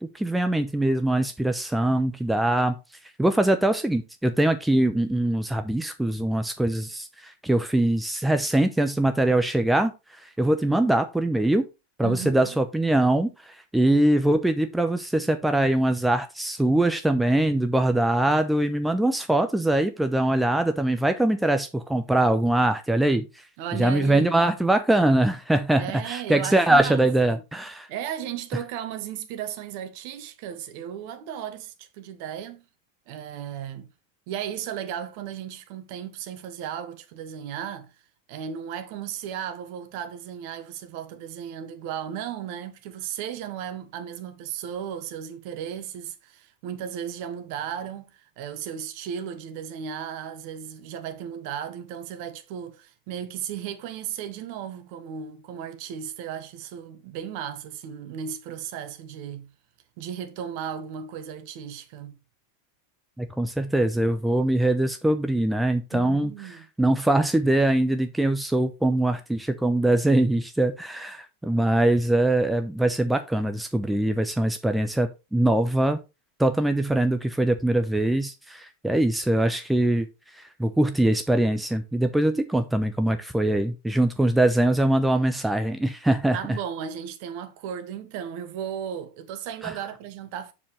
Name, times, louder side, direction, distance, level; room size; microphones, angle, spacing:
voice 1, 0.1-2.8 3.2-11.6 12.0-23.3 23.8-27.9 63.2-76.0 76.4-80.1 80.4-86.6 89.6-89.7, right 1 dB, 5° right, 0.7 m, -23 dB
voice 2, 12.0-12.6 23.6-24.4 25.8-27.4 27.9-32.6 33.1-33.9 34.3-37.9 38.3-59.5 60.0-62.1 65.9-66.7 86.3-90.5, right 9 dB, 45° right, 1.3 m, -35 dB
7.3 x 7.1 x 3.1 m
figure-of-eight pair, 90°, 0 cm